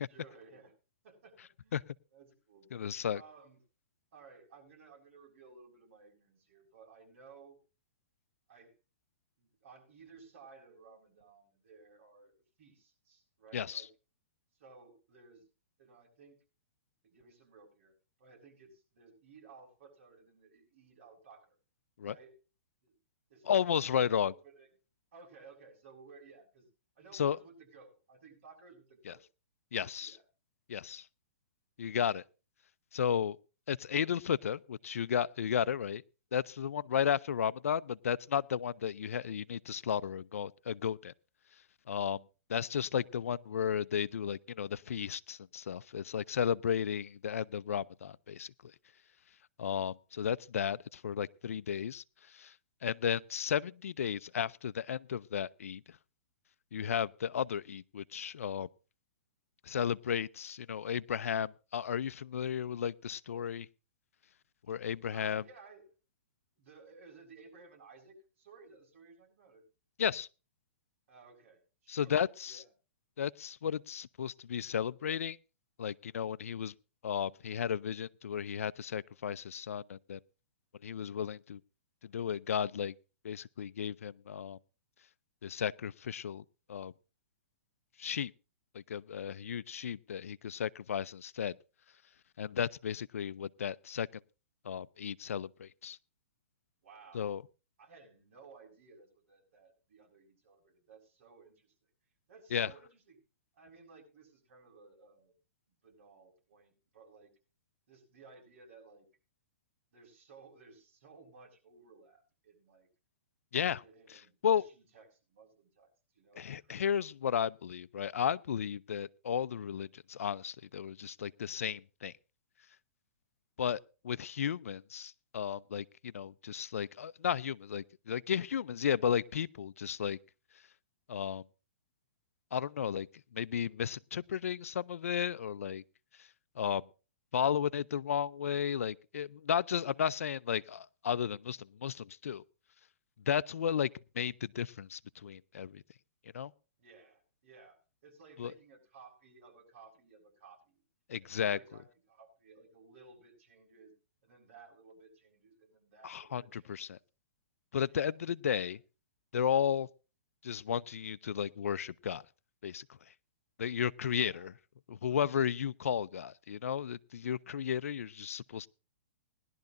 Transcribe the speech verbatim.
It's gonna suck. Um, all right, I'm gonna I'm gonna reveal a little bit of my ignorance here, but I know I on either side of Ramadan there are feasts, right? Yes. Like, so there's, you know, I think, give me some rope here, but I think it's there's Eid al-Fitr and then the Eid al-Bakr. Right. right? Almost right on. Okay, okay. So we're yeah, because I know so, with the goat. I think Bakr is with the goat. Yes. Yes. Yeah. Yes. You got it. So it's Eid al-Fitr, which you got you got it right. That's the one right after Ramadan, but that's not the one that you ha you need to slaughter a goat a goat in. Um, that's just like the one where they do like you know the feasts and stuff. It's like celebrating the end of Ramadan basically. Um, so that's that. It's for like three days, and then seventy days after the end of that Eid, you have the other Eid, which um, celebrates you know Abraham. Uh, are you familiar with like the story where Abraham? Yeah. The, is it the Abraham and Isaac story? Is that the story you're talking about? Or? Yes. Uh, okay. So that's yeah. that's what it's supposed to be celebrating. Like you know, when he was, um, he had a vision to where he had to sacrifice his son, and then when he was willing to to do it, God like basically gave him um, the sacrificial um, sheep, like a, a huge sheep that he could sacrifice instead, and that's basically what that second um, Eid celebrates. So I had no idea that's what that, that the other Eid celebrated. That's so interesting. That's so yeah. interesting. I mean, like this is kind of a, a banal point, but like this the idea that like there's so there's so much overlap in like yeah. In, in well, texts, Muslim texts, you know? Here's what I believe, right? I believe that all the religions, honestly, they were just like the same thing, but with humans. Um, like you know, just like uh, not humans, like like humans, yeah, but like people, just like, um, I don't know, like maybe misinterpreting some of it or like, um, following it the wrong way. Like, it, not just I'm not saying like other than Muslim, Muslims too. That's what like made the difference between everything, you know? Yeah, yeah. It's like but, making a copy of a copy of a copy. Exactly. Hundred percent. But at the end of the day, they're all just wanting you to like worship God, basically. Like your creator, whoever you call God, you know, your creator, you're just supposed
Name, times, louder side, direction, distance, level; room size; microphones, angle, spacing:
voice 1, 0.1-0.7 1.0-1.8 2.1-2.9 3.1-3.6 4.1-7.6 8.5-8.7 9.4-13.9 14.6-15.5 15.8-16.4 17.0-17.9 18.2-21.6 22.0-22.4 22.8-23.0 23.3-24.7 25.1-26.7 27.0-29.2 29.7-30.2 65.1-65.9 66.6-69.7 71.1-72.2 72.5-72.7 96.8-97.4 97.8-101.7 102.3-103.2 103.5-105.4 105.7-107.3 107.9-109.1 109.9-112.9 113.7-117.0 146.8-150.8 151.2-153.9 154.2-156.8 157.9-158.1 158.5-158.7 164.1-164.5, right 4 dB, 60° right, 6.8 m, -57 dB
voice 2, 2.7-3.2 13.5-13.8 22.0-22.2 23.5-24.3 27.1-27.4 29.1-29.2 29.7-30.1 30.7-31.0 31.8-32.2 32.9-33.4 33.7-36.0 36.3-41.1 41.9-42.2 42.5-48.5 49.6-52.0 52.4-52.5 52.8-55.8 56.7-58.7 59.7-63.7 64.7-65.4 70.0-70.3 71.9-72.6 73.2-75.4 75.8-76.7 77.0-80.2 80.8-81.6 82.1-82.9 83.2-84.6 85.4-86.4 86.7-86.9 88.0-88.3 88.7-91.6 92.4-94.1 94.6-96.0 97.1-97.4 102.5-102.7 113.5-113.8 114.4-114.6 116.4-122.1 123.6-123.8 124.0-130.2 131.1-131.4 132.5-133.1 133.3-135.8 136.6-136.8 137.3-142.4 143.3-143.9 144.2-145.8 146.3-146.5 148.4-148.5 151.1-151.6 156.0-157.0 157.7-158.8 159.3-159.9 160.4-162.2 162.6-162.8 163.6-164.5 164.9-168.7, left 8 dB, 85° left, 0.5 m, -33 dB
20.0 x 11.5 x 2.6 m
hypercardioid pair, 150°, 7 cm